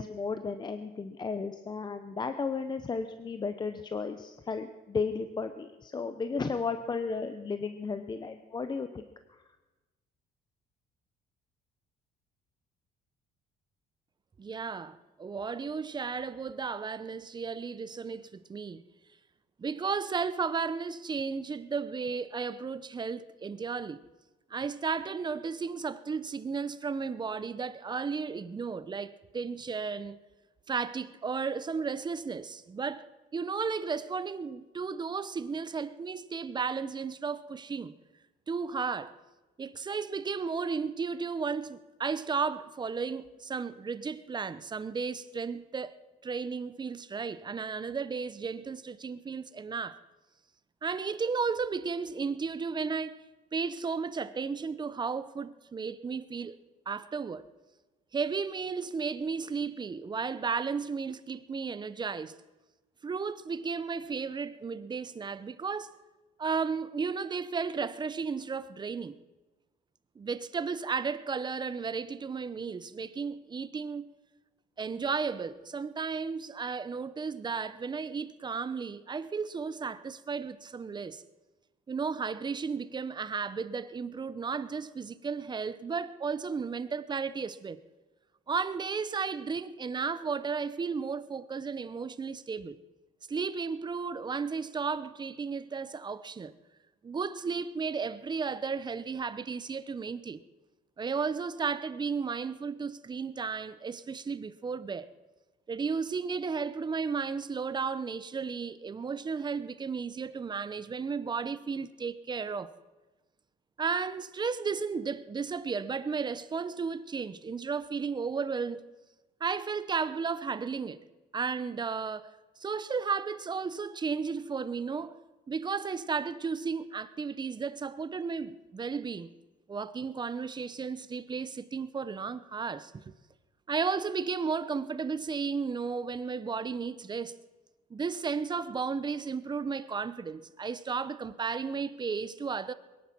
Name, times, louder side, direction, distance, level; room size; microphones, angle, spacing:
voice 1, 0.0-9.0, left 4 dB, 25° left, 0.8 m, -34 dB
voice 2, 14.4-18.8 19.6-24.0 24.5-30.2 30.7-33.1 33.3-37.9 38.5-39.1 39.6-45.9 46.2-50.0 50.8-53.2 53.5-56.6 56.9-57.5 58.1-62.4 63.0-66.0 66.4-69.2 70.2-74.1 74.8-81.2 81.9-87.8 88.5-92.8 93.3-96.6 97.0-100.4 101.0-105.1 105.7-112.7 113.8-118.8 119.4-121.0 121.3-125.2 125.5-129.3 129.7-133.1 133.7-137.4 137.9-142.7, right 5 dB, 25° right, 0.8 m, -34 dB
22.0 x 10.5 x 6.1 m
cardioid pair, 110°, 17 cm